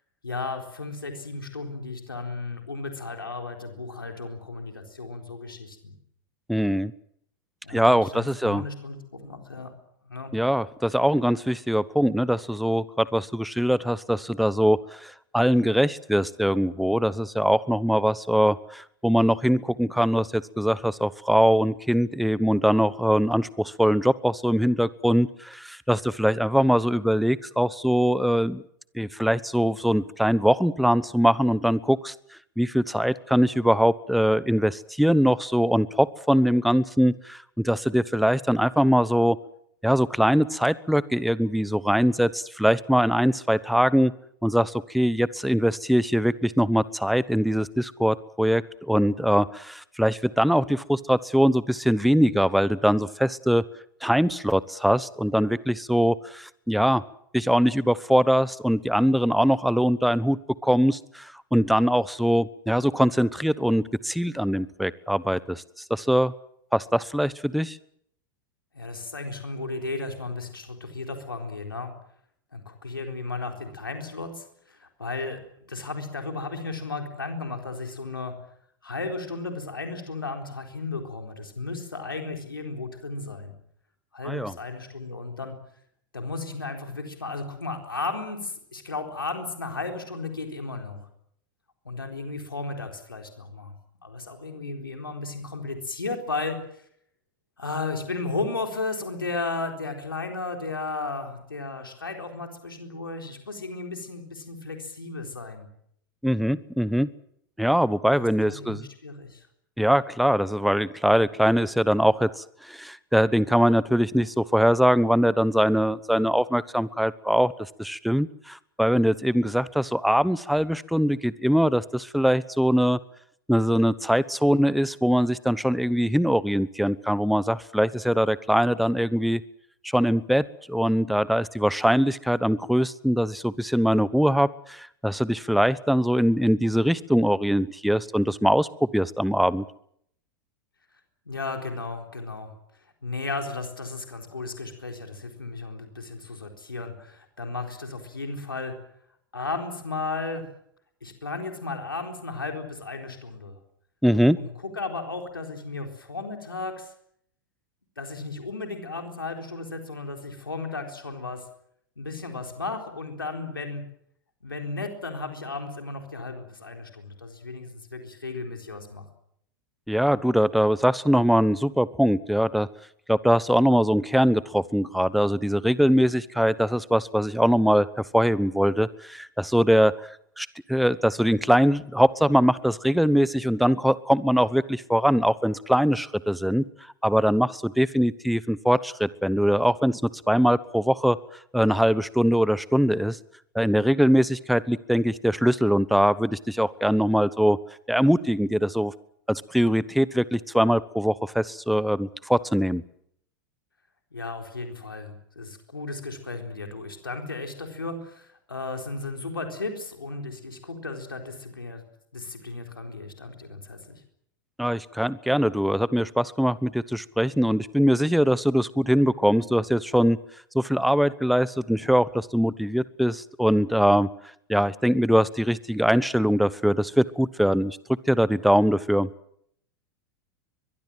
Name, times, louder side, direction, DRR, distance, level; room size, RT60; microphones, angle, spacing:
voice 1, 0.2-5.9 7.6-9.7 10.0-10.3 68.7-71.9 72.5-75.4 75.7-78.3 78.8-83.5 84.1-85.6 86.1-91.0 91.8-93.8 94.0-96.6 97.6-105.7 108.2-109.5 140.9-141.0 141.3-142.5 143.0-148.8 149.3-150.5 151.0-153.6 154.4-156.9 158.0-161.4 162.0-163.8 164.4-169.0 204.1-211.8 212.1-213.8, left 3 dB, 85° left, 4 dB, 4.0 m, -34 dB
voice 2, 6.5-6.9 7.7-8.6 10.3-28.6 28.9-32.1 32.6-39.4 39.8-44.1 44.4-53.6 54.0-57.0 57.3-65.6 65.9-66.3 66.7-67.8 84.2-84.5 106.2-107.1 107.6-108.9 109.8-117.5 117.8-123.0 123.5-129.4 129.9-139.6 154.0-154.4 169.9-172.7 173.1-177.9 178.1-180.1 180.4-186.6 187.0-191.2 191.5-193.2 193.5-197.6 197.9-198.9 199.3-202.8 214.6-220.2 220.5-224.1 224.5-227.8 228.1-229.1, equal, ahead, 18 dB, 1.0 m, -22 dB
23.0 x 23.0 x 7.7 m, 0.68 s
figure-of-eight pair, 90°, 11 cm